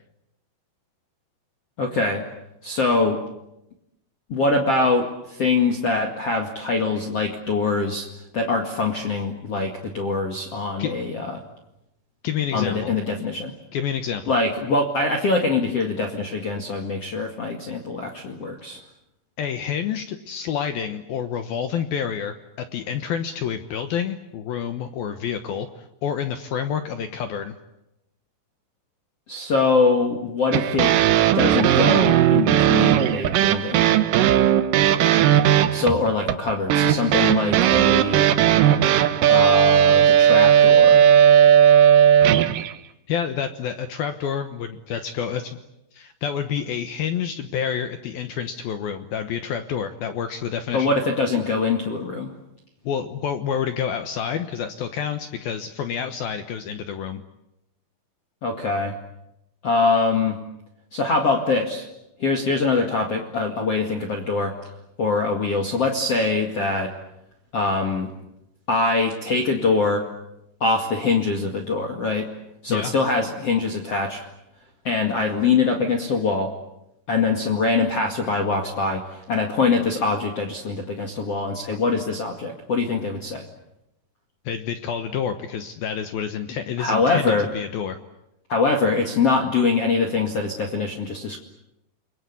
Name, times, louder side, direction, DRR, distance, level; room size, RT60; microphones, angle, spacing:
voice 1, 1.8-2.3 2.6-3.2 4.3-8.1 8.3-11.4 12.5-13.5 14.3-18.8 29.3-31.0 31.3-33.8 35.7-38.3 39.3-41.1 50.7-52.3 58.4-59.0 59.6-60.4 60.9-61.9 62.2-64.5 65.0-66.9 67.5-68.1 68.7-70.1 70.6-72.3 72.6-74.2 74.8-76.5 77.1-83.4 86.8-87.5 88.5-91.4, left 3 dB, 45° left, 3 dB, 2.3 m, -23 dB
voice 2, 12.2-12.9 13.7-14.3 19.4-27.6 43.1-45.6 45.9-50.9 52.8-57.2 72.7-72.9 84.5-88.0, left 8 dB, 70° left, 8 dB, 2.5 m, -28 dB
sound 1, 30.5-42.7, right 10 dB, 75° right, 2.0 m, -16 dB
30.0 x 22.0 x 8.4 m, 0.86 s
omnidirectional pair, 5.4 m